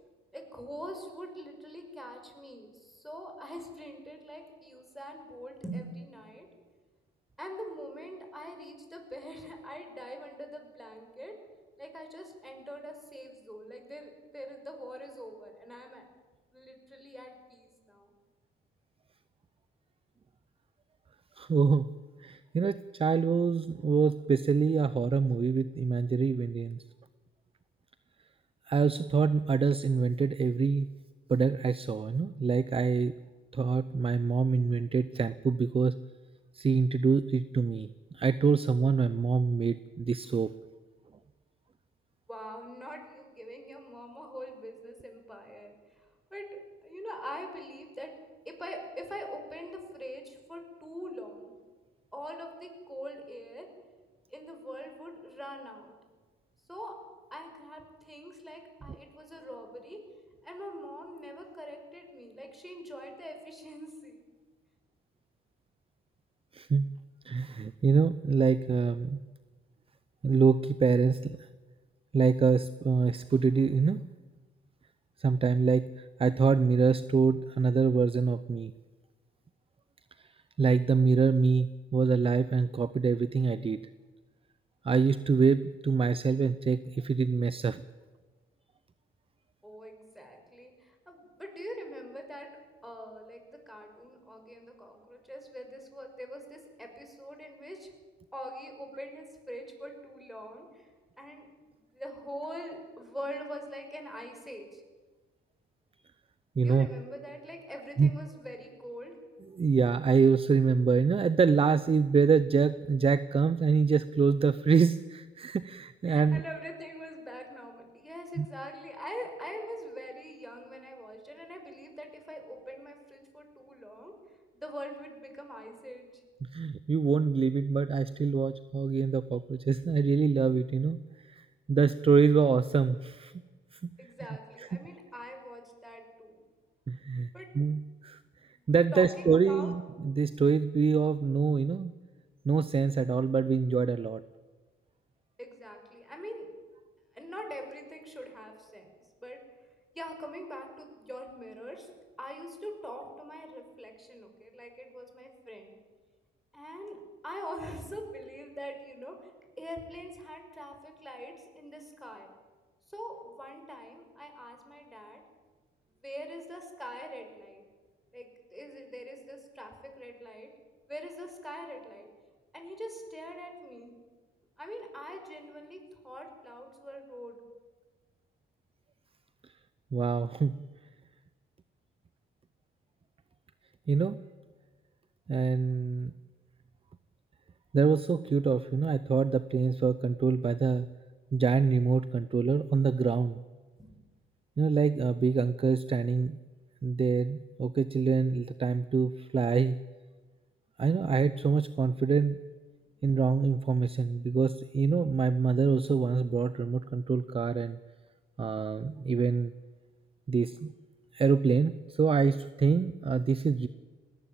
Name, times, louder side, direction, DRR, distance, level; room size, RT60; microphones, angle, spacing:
voice 1, 0.3-6.5 7.4-11.3 11.8-16.0 16.5-18.1 42.3-45.7 46.3-48.1 48.4-51.5 52.1-53.7 54.3-56.0 56.7-57.0 57.3-60.0 60.4-64.3 89.6-92.5 92.8-97.9 98.3-100.9 101.2-101.5 101.7-104.8 106.6-109.1 116.1-124.1 124.5-126.1 134.0-136.4 137.3-137.5 138.5-139.7 145.4-146.5 147.1-148.9 149.2-149.4 149.9-151.9 152.2-155.7 156.5-157.0 157.2-159.3 159.6-162.3 162.9-165.2 165.9-167.6 168.1-170.5 170.9-172.1 172.5-173.9 174.6-177.4 193.8-194.0, equal, ahead, 3 dB, 6.1 m, -44 dB
voice 2, 21.4-21.9 22.2-26.8 28.7-30.9 31.3-33.1 33.5-36.0 36.5-37.9 38.1-40.5 66.5-67.0 67.2-69.2 70.2-71.5 72.1-74.0 75.2-78.7 80.6-83.8 84.8-87.8 106.6-106.9 108.0-108.1 109.5-116.4 118.4-118.5 126.4-133.3 133.7-133.8 134.6-134.7 136.9-138.2 138.7-141.9 142.4-144.2 179.9-180.6 183.9-184.2 185.3-186.1 187.7-190.9 191.3-193.4 194.6-196.4 196.8-199.8 200.8-202.4 203.0-207.8 208.4-209.5 210.3-210.7 211.1-213.7, right 5 dB, 30° right, 16 dB, 0.6 m, -26 dB
19.5 x 18.5 x 8.9 m, 1.3 s
cardioid pair, 90°, 20 cm